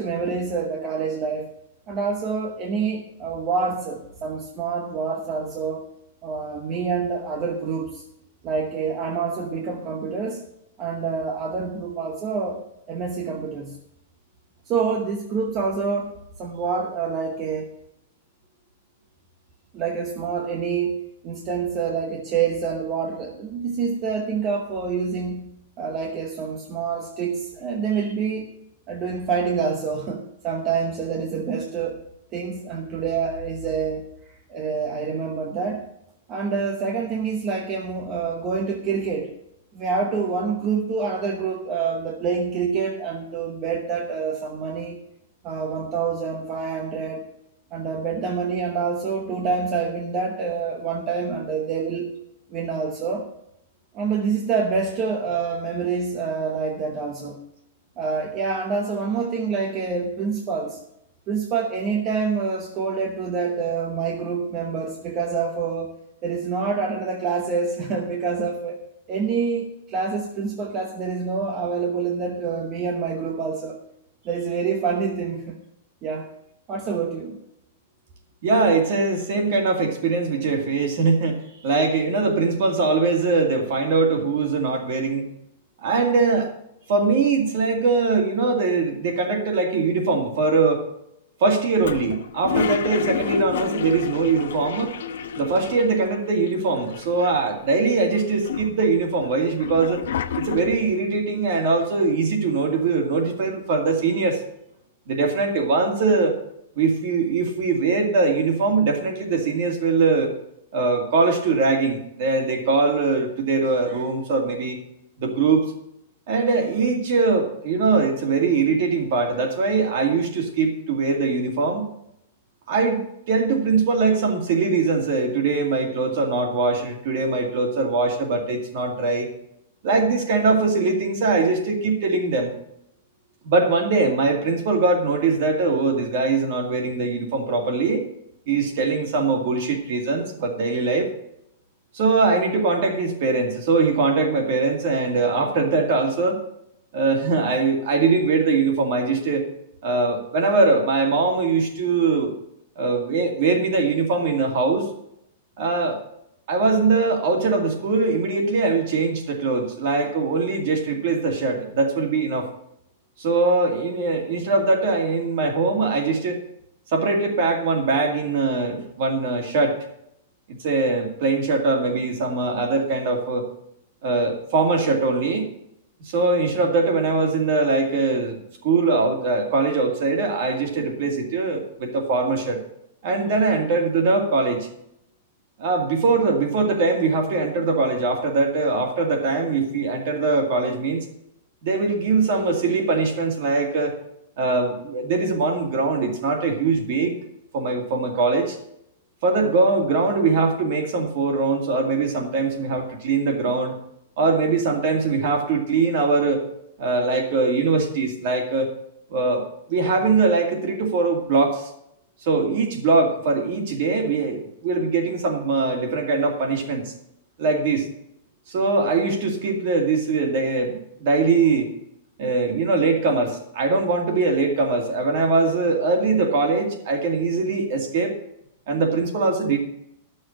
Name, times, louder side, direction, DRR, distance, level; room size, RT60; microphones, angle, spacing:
voice 1, 0.0-1.5 1.9-5.8 6.2-8.0 8.4-10.4 10.8-12.6 12.9-13.8 14.7-16.1 16.4-17.7 19.7-21.0 21.2-25.5 25.8-28.5 28.9-32.0 32.3-34.0 34.5-35.8 36.3-39.3 39.7-45.0 45.4-47.2 47.7-52.1 52.5-53.3 53.9-57.4 58.0-60.8 61.3-65.9 66.2-68.8 69.1-73.8 74.2-75.6 76.0-76.3 76.7-77.4, right 5 dB, 25° right, 1 dB, 0.9 m, -26 dB
voice 2, 78.4-85.2 85.8-86.5 86.9-90.8 91.4-94.9 95.4-100.0 100.4-104.4 105.1-106.4 106.8-110.3 110.7-114.8 115.2-115.7 116.3-121.9 122.7-129.3 129.8-132.5 133.4-138.0 138.5-141.1 141.9-146.4 146.9-149.4 149.8-152.3 152.8-154.9 155.6-156.0 156.5-162.5 163.2-166.4 166.9-169.8 170.5-173.5 174.0-175.5 176.0-182.6 183.0-184.7 185.6-191.0 191.6-194.0 194.4-197.2 197.5-198.6 199.2-203.7 204.2-206.4 206.8-208.7 209.1-209.4 209.7-211.7 212.2-216.9 217.4-217.9 218.5-220.7 221.0-221.7 222.2-228.1 228.7-229.6, right 4 dB, 45° right, 2 dB, 2.1 m, -21 dB
Toilet flush, 91.8-96.2 96.5-96.6 96.8-97.6 98.1-100.9, left 7 dB, 80° left, 0.8 m, -29 dB
12.0 x 6.5 x 6.4 m, 0.77 s
supercardioid pair, 175°, 0 cm